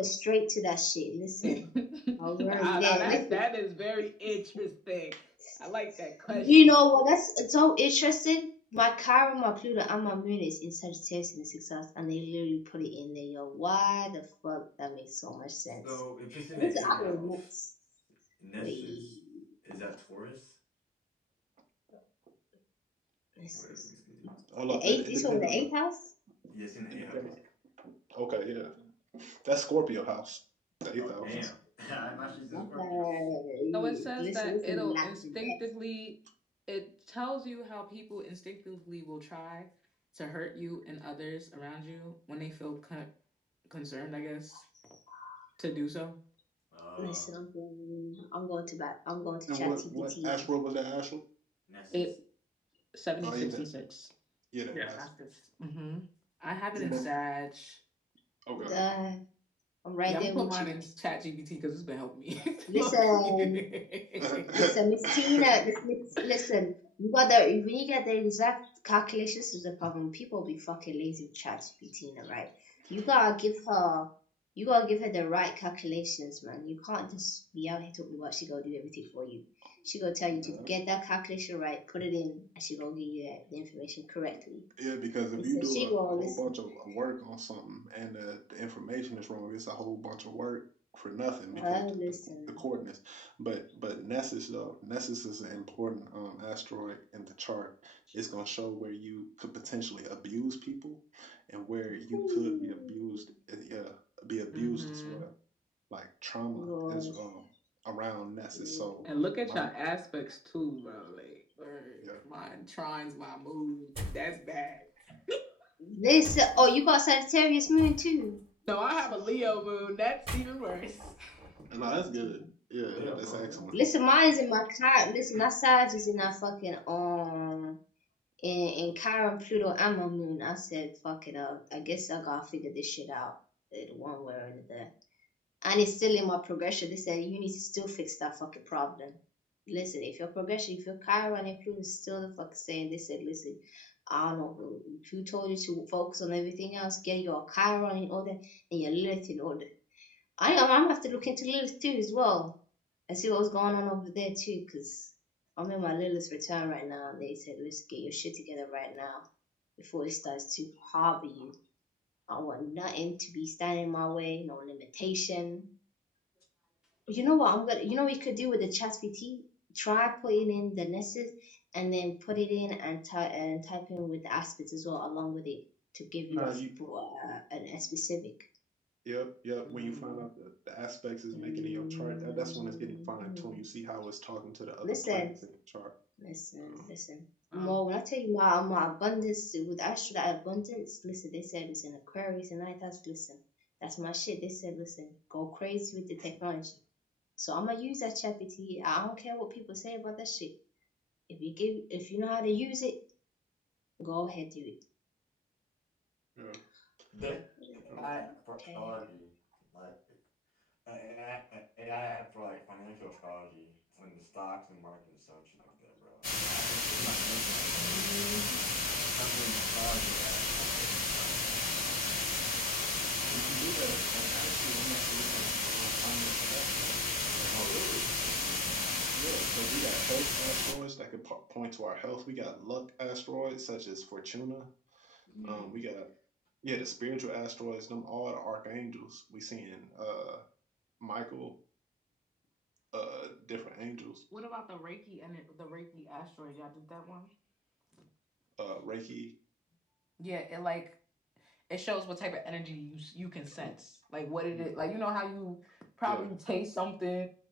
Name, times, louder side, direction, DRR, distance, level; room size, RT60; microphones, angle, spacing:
voice 1, 0.0-1.5 2.2-3.2 6.3-15.8 16.5-17.7 18.6-18.9 23.4-23.6 24.8-25.9 32.5-35.5 45.1-45.4 47.0-49.7 50.2-50.3 58.6-59.2 59.8-60.5 62.7-63.6 64.5-66.0 66.2-66.7 67.0-68.6 68.8-72.5 72.9-74.1 74.6-79.4 79.8-84.6 85.6-86.3 91.6-92.6 102.1-103.2 106.5-107.1 108.6-108.8 115.9-118.4 123.7-127.8 128.4-133.3 133.7-134.9 135.6-139.1 139.7-149.7 150.4-152.5 153.1-155.0 155.6-159.2 159.9-161.5 162.3-165.6 167.1-169.4 169.7-171.3 171.7-175.6 176.1-176.5 176.9-178.3 181.4-182.4 183.2-183.4 184.8-185.3 186.2-187.2 187.5-193.3 193.8-196.7 197.4-200.5 201.4-202.9 204.0-204.7 217.8-218.6 253.6-253.7, left 4 dB, 55° left, 5 dB, 0.5 m, -31 dB
voice 2, 1.4-5.1 5.6-6.7 33.7-36.1 36.7-39.7 40.1-43.1 43.7-44.7 45.6-46.2 51.9-52.1 52.9-54.1 54.7-56.1 56.4-57.8 60.1-64.4 66.2-66.5 71.8-71.9 98.1-98.2 104.5-105.3 109.0-114.9 115.3-115.4 118.7-121.5 160.1-160.2 179.7-180.3 187.5-187.8 244.3-247.3 250.2-250.8 251.7-257.3, equal, 5° right, 1 dB, 0.5 m, -38 dB
voice 3, 15.7-17.5 18.4-19.2 19.6-20.6 23.5-24.3 26.5-27.2 31.0-33.4 46.7-47.4 51.7-52.1 122.8-123.8 163.7-163.8 207.1-207.4 207.7-209.3 209.7-210.2 210.9-218.0 218.8-221.8 227.5-228.3 235.3-235.7, left 1 dB, 90° left, -4 dB, 1.2 m, -44 dB
voice 4, 24.2-25.7 26.4-26.6 26.9-27.4 27.8-28.7 29.1-30.4 30.8-31.3 49.5-51.2 53.2-53.6 54.5-55.1 56.7-57.0 58.5-58.8 60.3-60.4 64.1-64.8 65.0-65.5 72.8-73.1 80.3-80.7 84.3-84.4 84.8-90.6 90.9-91.8 92.5-105.3 105.9-107.4 107.8-109.0 109.5-109.7 112.0-112.2 115.1-115.2 116.6-116.7 121.7-122.4 122.7-123.8 125.3-125.5 126.7-126.8 176.3-176.7 177.7-177.9 179.1-185.9 186.6-186.9 196.2-196.4 206.4-206.6 207.9-208.0 223.3-227.6 228.3-228.4 229.1-234.7 234.9-236.1 236.6-240.4 241.0-241.5 242.9-244.2 248.6-249.3 254.6-254.7 256.1-256.3, right 4 dB, 50° right, 7 dB, 0.5 m, -39 dB
sound 1, 113.9-114.3 116.2-116.8 117.8-118.4 120.1-122.0, left 1 dB, 35° right, 0.9 m, -40 dB
sound 2, 216.2-230.7, left 3 dB, 70° left, 0.9 m, -33 dB
3.0 x 2.2 x 2.9 m, 0.40 s
wide cardioid pair, 105°, 15 cm